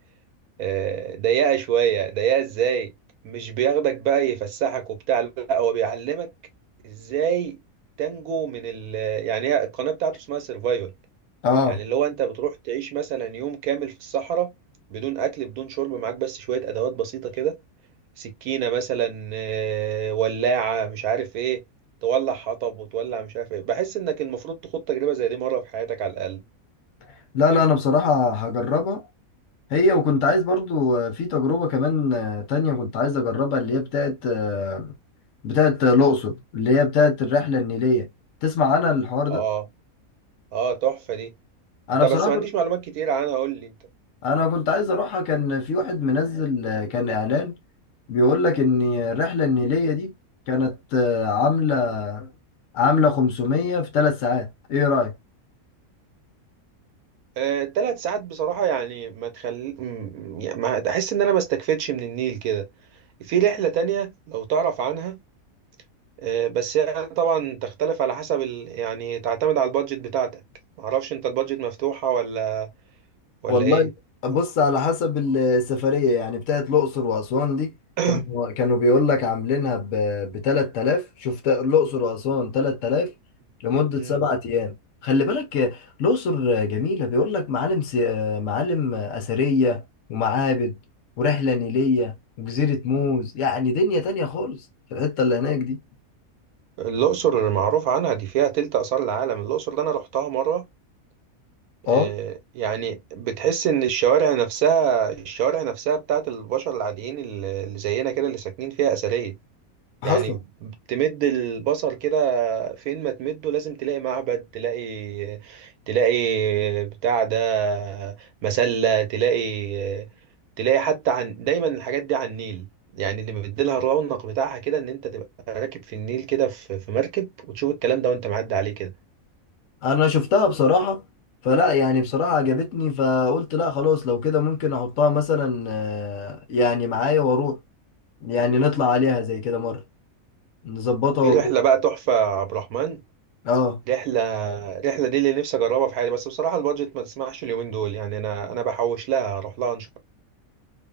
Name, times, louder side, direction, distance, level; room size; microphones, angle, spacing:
voice 1, 0.6-2.9 3.2-6.3 6.8-7.6 8.0-10.9 11.7-14.5 14.9-17.6 18.2-21.6 22.0-26.4 39.3-39.7 40.5-41.3 42.0-43.7 57.4-62.7 63.2-65.2 66.2-70.4 70.8-72.7 73.4-73.9 78.0-78.3 84.0-84.2 96.8-100.6 101.8-109.4 110.0-118.2 118.4-120.1 120.6-122.7 122.9-128.9 141.2-143.0 143.9-150.0, right 9 dB, 85° right, 1.2 m, -25 dB
voice 2, 11.4-11.8 27.3-29.0 29.7-34.9 35.4-38.1 38.4-39.4 41.9-42.4 44.2-47.5 48.1-50.1 50.5-52.3 52.7-55.1 73.5-73.9 74.2-77.7 78.1-83.1 83.6-84.7 85.0-89.8 90.1-90.8 91.2-94.6 94.9-95.8 101.8-102.1 110.0-110.4 129.8-131.0 131.4-137.6 138.2-139.8 140.6-141.4 143.4-143.8, left 4 dB, 65° left, 1.1 m, -22 dB
2.6 x 2.6 x 2.2 m
omnidirectional pair, 1.5 m